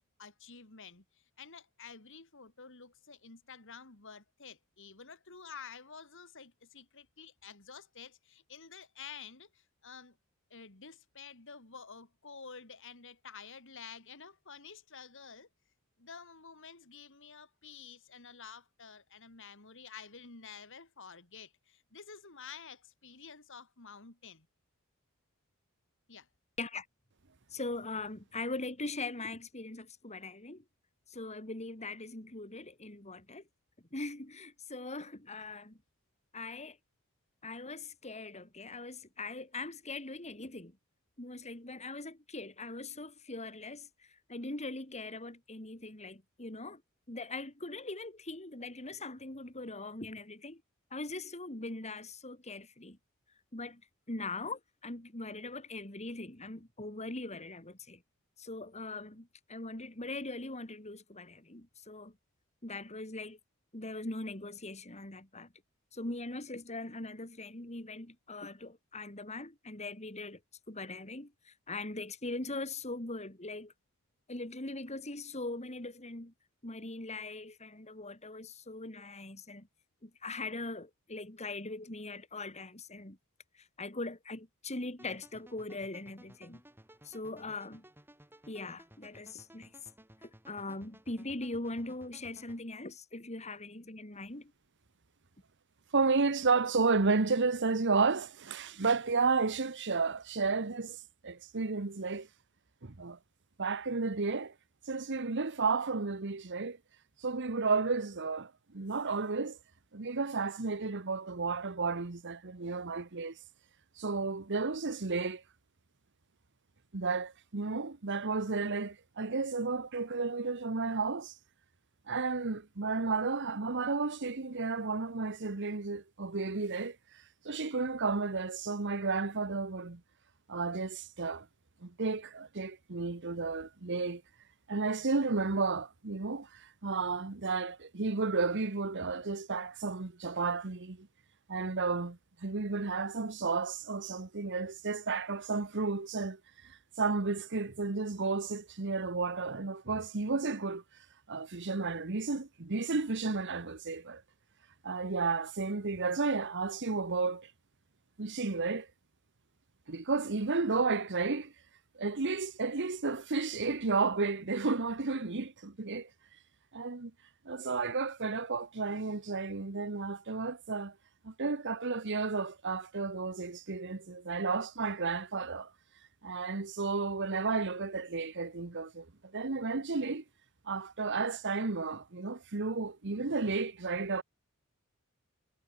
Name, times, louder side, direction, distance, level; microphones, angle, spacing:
voice 1, 0.0-10.2 10.5-15.5 16.0-24.5 26.1-26.3, left 6 dB, 60° left, 2.8 m, -50 dB
voice 2, 27.5-30.6 31.1-33.4 33.9-35.8 36.3-36.8 37.4-40.8 41.2-46.8 47.1-50.6 50.9-53.0 53.5-53.8 54.1-58.0 58.4-62.2 62.6-63.4 63.7-65.5 65.9-70.4 70.7-73.7 74.3-76.3 76.6-79.7 80.0-83.2 83.5-86.6 87.0-87.8 88.5-89.7 90.2-94.5, left 2 dB, 30° left, 3.4 m, -41 dB
sound 1, 85.0-92.6, right 1 dB, 10° right, 5.9 m, -58 dB
voice 3, 95.9-101.0 101.2-102.3 102.8-103.2 103.6-104.5 104.9-106.8 107.2-109.6 109.9-113.4 114.0-115.4 116.9-121.3 122.1-127.0 127.4-130.0 130.5-131.5 131.8-134.2 134.7-141.1 141.5-150.8 151.3-154.2 154.8-157.5 158.2-158.9 159.9-161.5 161.9-166.1 166.7-167.1 167.4-170.9 171.2-175.7 176.2-179.1 179.3-180.2 180.7-184.2, right 4 dB, 55° right, 1.1 m, -32 dB
head